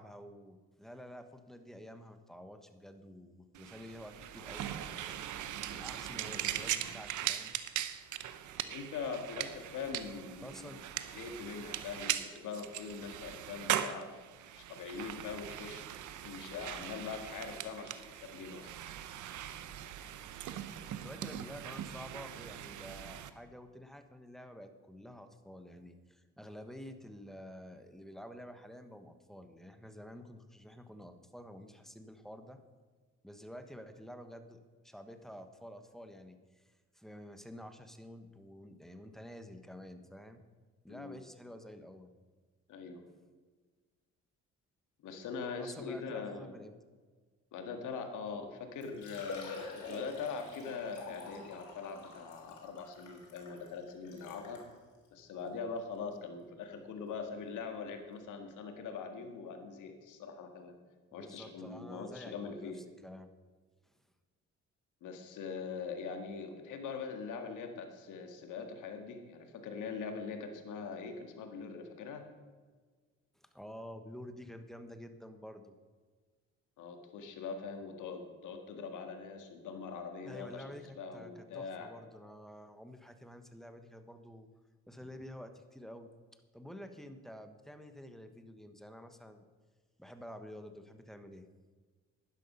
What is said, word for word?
و... لا لا لا فورتنايت دي ايامها ما تتعوضش بجد، وكنت بسلي بيها وقت كتير قوي، احسن من الفيديوهات بتاعتي فاهم. انت في الاخر فاهم اصلا ايه اللي انت فاهم بقى كل ان انت فاهم مش طبيعيين فاهم، مش عمال بقى مش عارف بقى تعمله دلوقتي. بقت اللعبه كمان صعبه يعني، ده حاجه. وتاني حاجه كمان اللعبه بقت كلها اطفال، يعني اغلبيه اللي بيلعبوا اللعبه حاليا بقوا اطفال. يعني احنا زمان كنا احنا كنا اطفال فما كناش حاسين بالحوار ده، بس دلوقتي بقت اللعبه بجد شعبيتها اطفال اطفال يعني في سن عشر سنين وانت وانت- يعني وانت نازل كمان فاهم. اللعبه مبقتش حلوه زي الاول. ايوه. بس انا انت اصلا اسمه ايه بدات تلعب ده، فورتنايت من امتى؟ بدأت ألعب اه فاكر، آه، كنت بدأت ألعب كده في إعدادي، قعدت ألعب بتاع أربع سنين فاهم ولا ثلاث سنين بلعبها. بس بعديها بقى خلاص كان في الآخر كله بقى ساب اللعبة، ولعبت مثلا سنة كده بعديهم وبعدين زهقت الصراحة أنا كمان، ما عشتش بالظبط، ما ما انا عدتش زيك أكمل برضه نفس فيه. الكلام. بس آه، يعني بتحب بقى اللعبة اللي هي بتاعت الس- السباقات والحاجات دي؟ يعني فاكر اللي هي اللعبة اللي هي كان اسمها إيه؟ كان اسمها بلور، فاكرها؟ اه بلور دي كانت جامده جدا برضه. اه تخش بقى فاهم وتقعد تقعد تضرب على ناس وتدمر عربية ايوه اللعبه دي وتشخص كانت بقى كانت تحفه وبتاع. برضه، انا عمري في حياتي ما هنسى اللعبه دي، كانت برضه بسلي بيها وقت كتير قوي. طب بقول لك ايه، انت بتعمل ايه تاني غير الفيديو جيمز؟ يعني انا مثلا بحب العب رياضه، انت بتحب تعمل ايه؟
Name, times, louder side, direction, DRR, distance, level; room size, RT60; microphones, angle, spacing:
voice 1, 0.0-5.2 5.7-7.6 10.4-10.8 20.6-20.7 21.0-32.6 33.2-40.4 40.8-42.1 45.6-46.7 61.2-63.3 63.9-64.0 73.3-75.7 80.2-84.5 84.9-86.1 86.5-89.5 90.0-91.4, equal, ahead, 8 dB, 1.2 m, -50 dB
sound 1, 3.5-23.3, right 11 dB, 75° right, 0.8 m, -40 dB
voice 2, 8.6-10.8 11.1-14.2 14.6-15.8 16.2-18.7 40.9-41.2 42.7-43.0 45.0-46.5 47.5-54.6 55.1-60.8 61.1-62.8 65.0-72.3 76.8-81.9, left 5 dB, 85° left, 5 dB, 1.8 m, -42 dB
Liquid, 48.4-48.5 48.8-54.7 55.4-55.5 55.9-56.0 57.7-57.8 57.9-58.0, left 3 dB, 70° left, 3.8 m, -47 dB
11.5 x 10.5 x 5.6 m, 1.4 s
cardioid pair, 90°, 30 cm